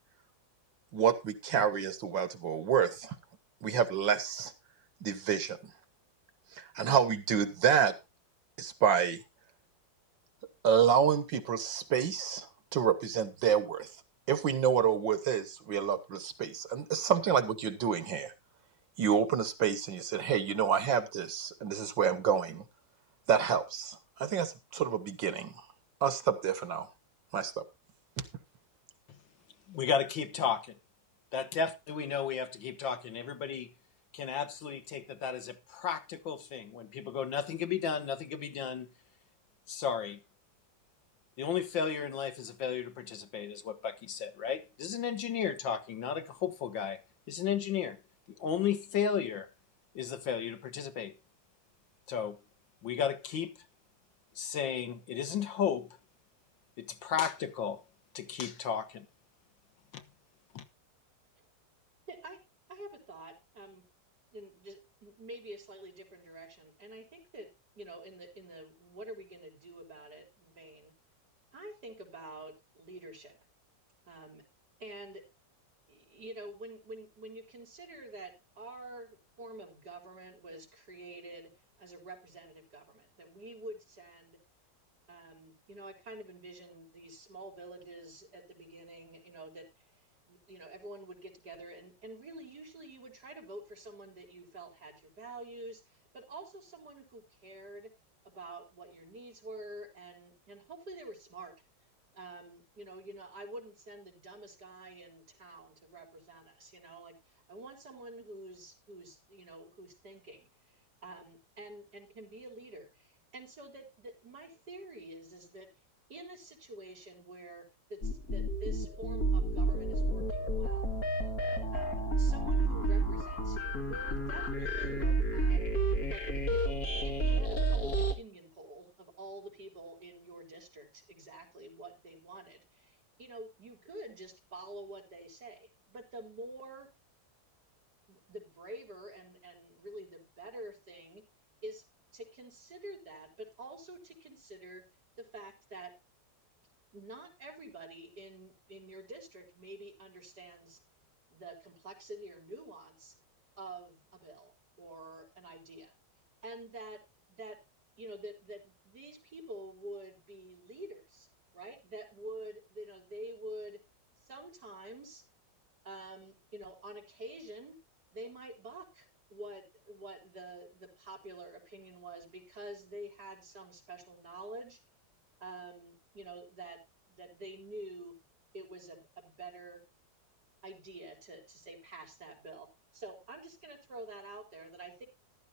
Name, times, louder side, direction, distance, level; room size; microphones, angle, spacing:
voice 1, 0.9-3.2 3.6-4.5 5.0-5.6 6.6-7.9 8.6-9.2 10.6-13.9 14.3-18.3 19.0-22.6 23.3-25.5 26.0-26.9 27.3-27.6, right 8 dB, 80° right, 1.9 m, -28 dB
voice 2, 29.7-30.8 31.3-33.7 34.1-38.9 39.7-40.2 41.4-47.0 47.3-48.0 48.4-49.5 50.0-51.1 52.1-52.4 52.8-53.6 54.4-56.0 56.8-57.8 58.1-59.1 59.9-60.0 60.5-60.6, left 7 dB, 90° left, 2.0 m, -34 dB
voice 3, 62.1-62.4 62.7-63.8 64.3-67.5 67.8-70.9 71.5-73.4 74.1-74.4 74.8-75.2 75.9-81.5 81.8-84.4 85.1-89.6 90.3-97.9 98.2-101.5 102.1-110.5 111.0-115.7 116.1-120.9 121.7-125.6 126.1-126.7 127.0-136.9 138.1-141.2 141.6-141.8 142.1-144.8 145.2-145.9 146.9-150.8 151.3-153.1 153.6-154.5 154.8-155.9 156.4-157.0 157.3-157.6 158.0-161.3 161.5-163.8 164.2-165.2 165.8-167.8 168.1-174.8 175.4-176.8 177.1-178.2 178.5-179.8 180.6-182.7 182.9-185.1, right 1 dB, 60° right, 4.5 m, -48 dB
sound 1, 118.0-128.1, right 2 dB, 50° left, 2.5 m, -30 dB
14.0 x 12.5 x 2.7 m
omnidirectional pair, 2.0 m